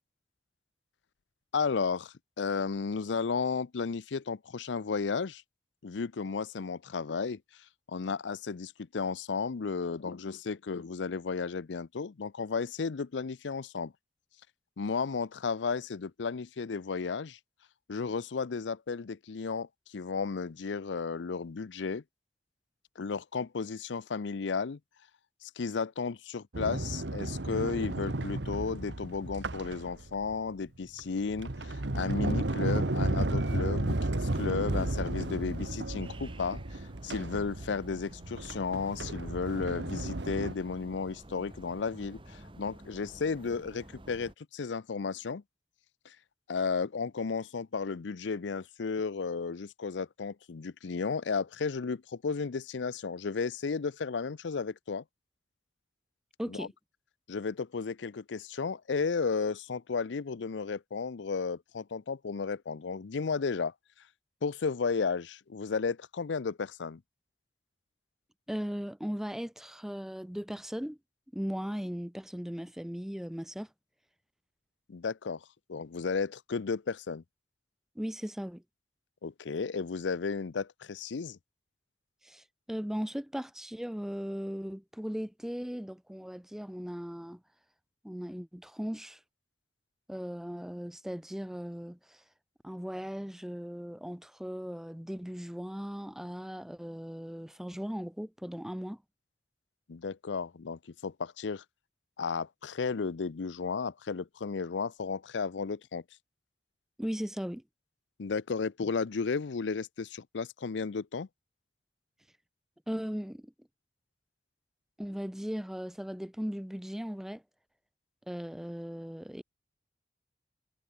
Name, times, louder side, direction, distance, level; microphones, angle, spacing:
voice 1, 1.5-5.4 5.8-7.4 7.9-13.9 14.8-17.4 17.9-22.0 23.0-24.8 25.4-45.4 46.1-46.2 46.5-55.0 56.5-56.7 57.3-63.7 64.4-67.0 74.9-75.4 75.7-77.2 79.2-81.4 99.9-101.6 102.2-106.0 108.2-111.3, left 5 dB, 85° left, 0.5 m, -33 dB
Sliding door, 26.5-30.3 31.0-40.5, right 2 dB, 75° right, 1.4 m, -33 dB
sound 1, 34.6-44.3, right 1 dB, 30° right, 2.2 m, -50 dB
voice 2, 56.4-56.7 68.5-71.0 71.3-73.7 78.0-78.6 82.2-87.4 88.0-89.2 90.1-92.2 92.6-99.0 107.0-107.6 112.9-113.5 115.0-117.4 118.3-119.4, equal, ahead, 0.4 m, -38 dB
head